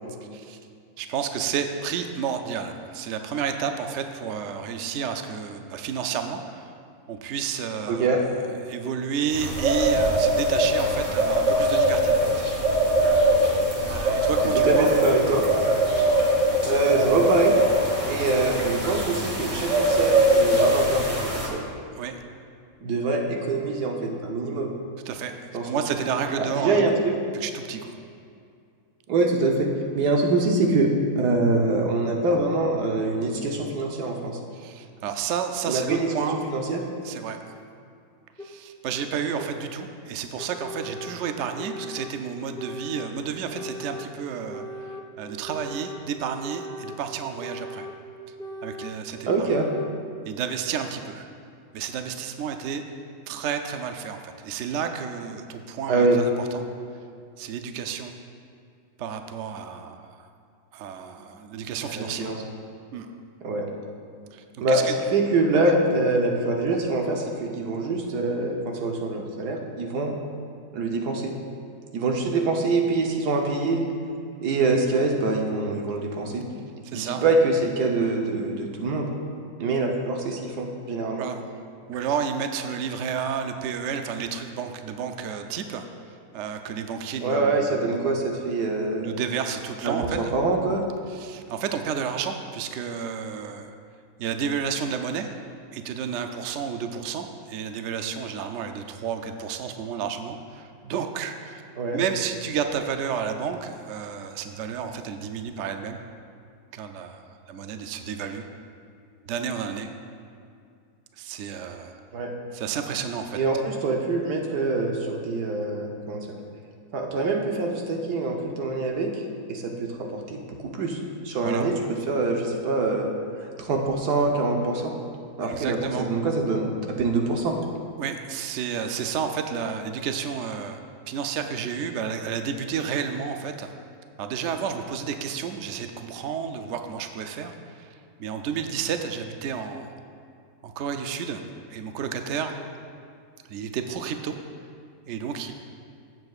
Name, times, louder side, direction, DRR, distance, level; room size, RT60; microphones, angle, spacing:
voice 1, 1.0-6.7 7.1-8.1 8.6-12.5 13.8-14.9 16.6-17.0 22.0-22.2 25.1-25.3 25.6-26.8 27.3-27.9 34.5-36.4 37.0-37.6 38.4-47.9 48.6-49.5 50.3-51.3 51.7-52.8 53.3-56.6 57.4-58.1 59.0-60.2 60.7-62.3 62.9-63.1 64.3-64.9 76.8-77.2 81.2-81.5 81.9-88.1 89.0-90.3 91.1-93.7 94.2-95.3 95.7-101.6 101.9-106.0 106.7-108.5 109.3-109.9 111.2-112.0 112.5-113.4 121.4-121.7 125.4-126.1 128.0-130.8 131.1-133.7 134.2-137.9 138.2-140.0 140.6-142.6 143.5-144.3 145.1-145.5, right 7 dB, 65° right, 6 dB, 0.7 m, -31 dB
voice 2, 7.9-8.2 14.6-15.5 16.6-17.5 18.1-21.7 22.8-24.7 25.5-26.0 26.4-27.1 29.1-34.4 35.7-36.1 36.5-36.8 49.3-49.7 55.9-56.2 61.9-62.4 63.4-63.6 64.6-70.1 70.7-71.3 71.9-73.8 74.4-76.4 76.9-79.1 79.6-81.3 87.2-89.1 89.8-90.8 101.8-102.0 112.1-112.3 113.3-116.4 116.9-121.0 121.2-123.1 123.4-124.9 125.4-127.6, right 3 dB, 85° right, 1 dB, 1.5 m, -24 dB
sound 1, 9.3-21.5, right 1 dB, 30° right, 1.4 m, -22 dB
sound 2, 38.4-38.5 39.4-39.5 40.4-41.2 41.6-42.1 42.6-43.1 43.5-44.1 44.5-45.1 45.5-46.0 46.4-47.0 47.4-48.0 48.4-49.0 49.4-49.9, left 1 dB, 5° left, 0.3 m, -38 dB
15.0 x 7.6 x 2.4 m, 2.3 s
omnidirectional pair, 1.6 m